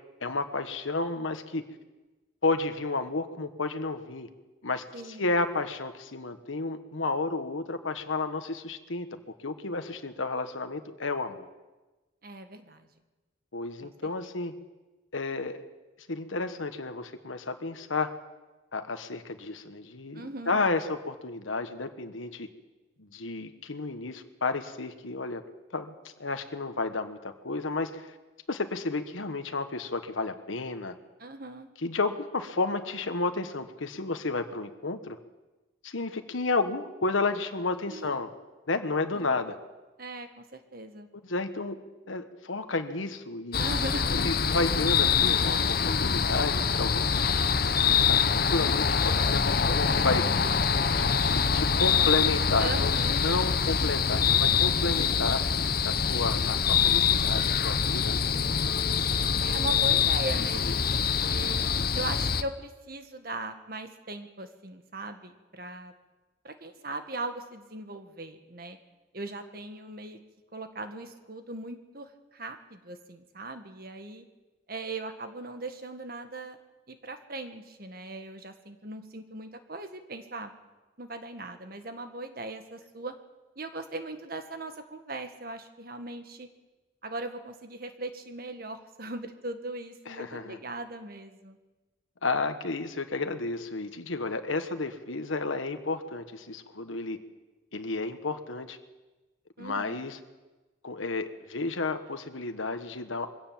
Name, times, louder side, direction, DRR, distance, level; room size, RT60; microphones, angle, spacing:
voice 1, 0.2-1.6 2.4-4.3 4.6-9.1 9.4-11.5 13.5-14.5 15.1-15.6 16.1-18.1 18.7-22.5 23.0-25.4 25.7-25.9 26.2-28.1 28.5-31.0 31.8-35.2 35.8-38.3 38.7-39.5 41.2-41.8 42.1-43.6 44.1-47.3 47.8-50.4 50.9-55.4 55.8-58.2 90.1-90.6 92.2-97.2 97.7-98.8 99.6-100.2 100.8-103.3, left 3 dB, 90° left, 8 dB, 1.4 m, -32 dB
voice 2, 4.9-5.3 12.2-12.9 13.8-14.1 20.1-20.6 31.2-31.7 37.8-38.2 39.1-39.4 40.0-41.1 43.6-44.3 52.6-53.2 58.3-58.7 59.4-61.6 61.9-65.9 66.4-68.8 69.1-70.2 70.5-74.2 74.7-76.6 76.9-80.6 81.0-83.1 83.6-86.5 87.0-91.6 99.6-100.0, right 2 dB, 50° right, 7 dB, 1.7 m, -39 dB
sound 1, 43.5-62.4, left 6 dB, 50° left, 0.8 m, -25 dB
23.0 x 16.5 x 7.5 m, 1.2 s
head